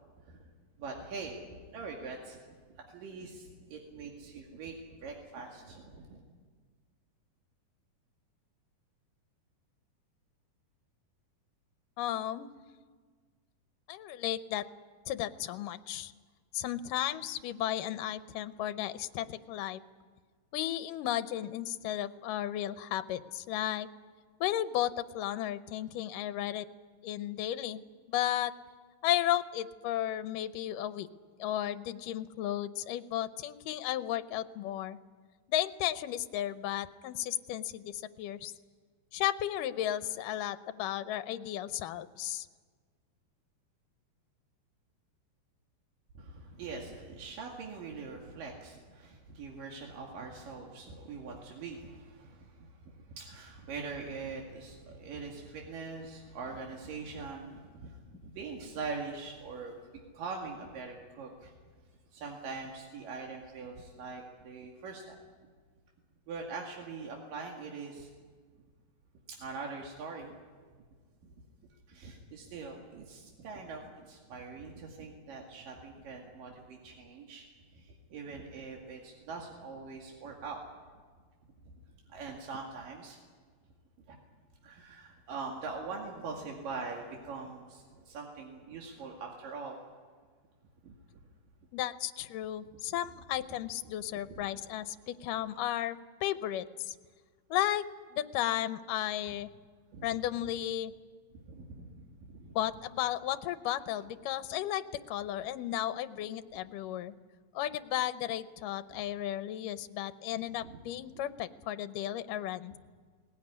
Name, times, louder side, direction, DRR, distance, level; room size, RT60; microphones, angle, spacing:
voice 1, 0.8-2.4 2.7-6.2 46.2-61.5 62.1-65.2 66.3-68.1 69.3-70.3 71.9-77.5 77.7-80.6 81.7-81.8 82.1-83.2 84.1-84.2 84.6-89.8 90.8-91.2 92.7-93.0 94.1-94.5 99.9-100.2 101.3-102.6 110.6-110.8, right 4 dB, 85° right, 0 dB, 3.9 m, -43 dB
voice 2, 12.0-12.5 13.9-14.7 15.1-16.1 16.5-19.8 20.5-23.9 24.4-26.7 27.0-27.8 28.1-28.5 29.0-31.1 31.4-35.0 35.5-38.5 39.1-42.5 91.7-97.0 97.5-97.8 98.1-99.5 100.0-100.9 102.5-107.1 107.5-112.8, left 12 dB, 80° left, 12 dB, 2.4 m, -34 dB
20.5 x 19.0 x 9.7 m, 1.6 s
omnidirectional pair, 3.8 m